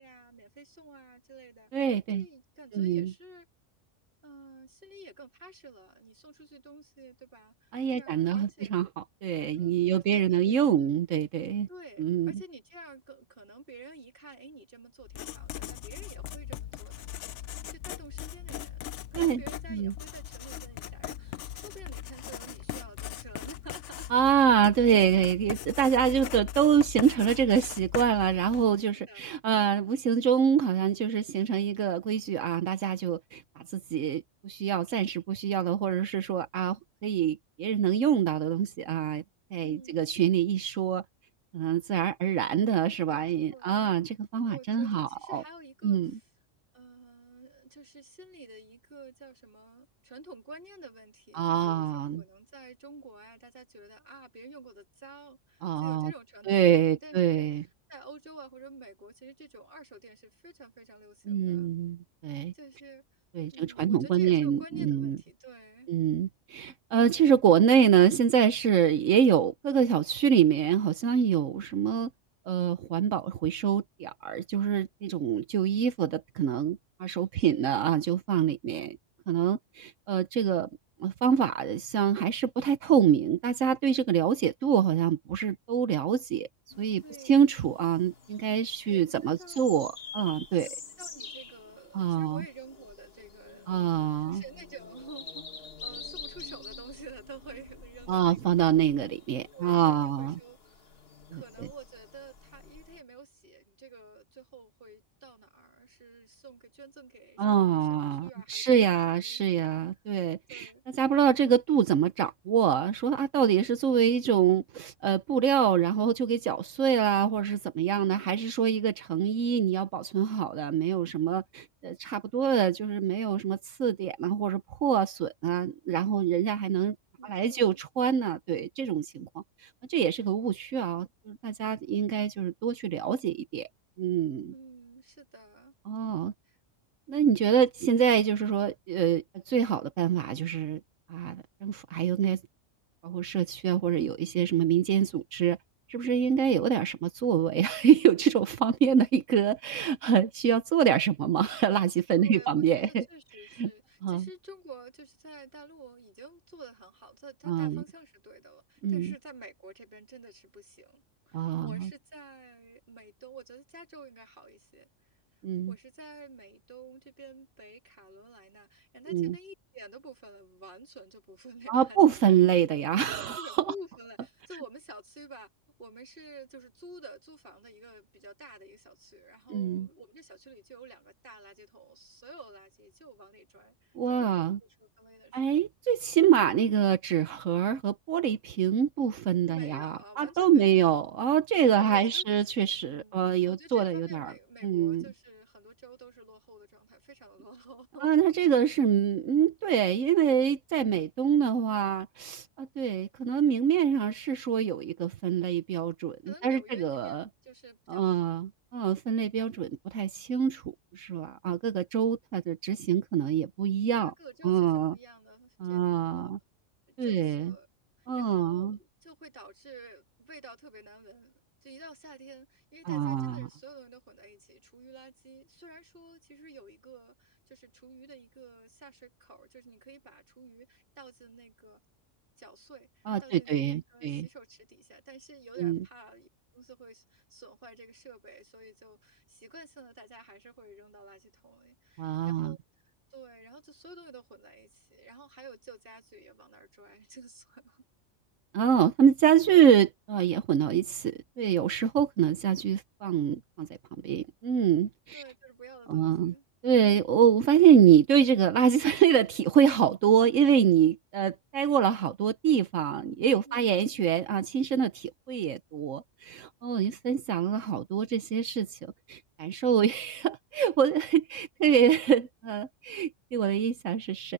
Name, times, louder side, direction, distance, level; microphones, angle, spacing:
voice 1, 0.0-1.7 2.1-3.5 4.2-8.7 9.5-10.9 11.7-17.3 17.7-24.1 29.1-29.4 39.6-40.1 43.1-43.9 44.5-46.2 46.7-61.7 62.5-63.0 63.5-65.9 77.4-77.7 87.0-87.3 88.9-89.8 90.5-98.7 99.5-101.0 101.3-109.9 110.5-110.8 117.8-118.4 127.2-127.8 134.5-135.7 136.5-136.6 152.2-164.9 165.7-172.0 173.4-175.5 175.8-185.6 189.4-191.2 191.7-192.2 192.9-198.3 206.3-208.3 214.0-216.3 217.0-217.7 218.0-221.3 221.6-231.8 232.4-242.6 242.8-247.8 255.1-256.4 263.5-264.1, right 3 dB, 45° right, 3.7 m, -50 dB
voice 2, 1.7-2.2 2.7-3.1 7.7-8.9 9.2-11.7 12.0-12.3 19.1-19.4 19.7-19.9 24.1-39.2 39.5-41.0 41.5-45.4 45.8-46.1 51.3-52.2 55.6-56.1 56.5-57.6 61.3-62.5 63.3-65.2 65.9-72.1 72.5-79.0 79.3-80.7 81.0-86.5 86.8-90.7 91.9-92.4 93.7-94.4 98.1-100.3 101.3-101.4 107.4-110.7 111.0-127.0 127.2-133.7 134.0-134.5 135.9-136.3 137.1-140.8 141.1-142.4 143.0-145.6 145.9-153.0 153.6-153.7 154.0-154.3 157.5-157.8 158.8-159.1 161.3-161.9 165.4-165.7 169.1-169.4 171.7-173.5 179.5-179.9 184.0-184.6 185.3-194.3 194.6-195.0 198.0-207.2 207.9-210.6 210.9-214.1 214.4-215.0 215.6-216.4 217.0-217.5 218.1-218.8 222.8-223.5 233.1-234.3 235.6-235.8 242.0-242.6 248.5-253.7 254.0-255.2 255.9-256.3 256.6-274.3, right 9 dB, 80° right, 1.2 m, -25 dB
Writing, 15.0-28.8, left 11 dB, 70° left, 0.9 m, -40 dB
sound 1, 86.7-103.0, left 4 dB, 50° left, 1.8 m, -47 dB
omnidirectional pair, 1.3 m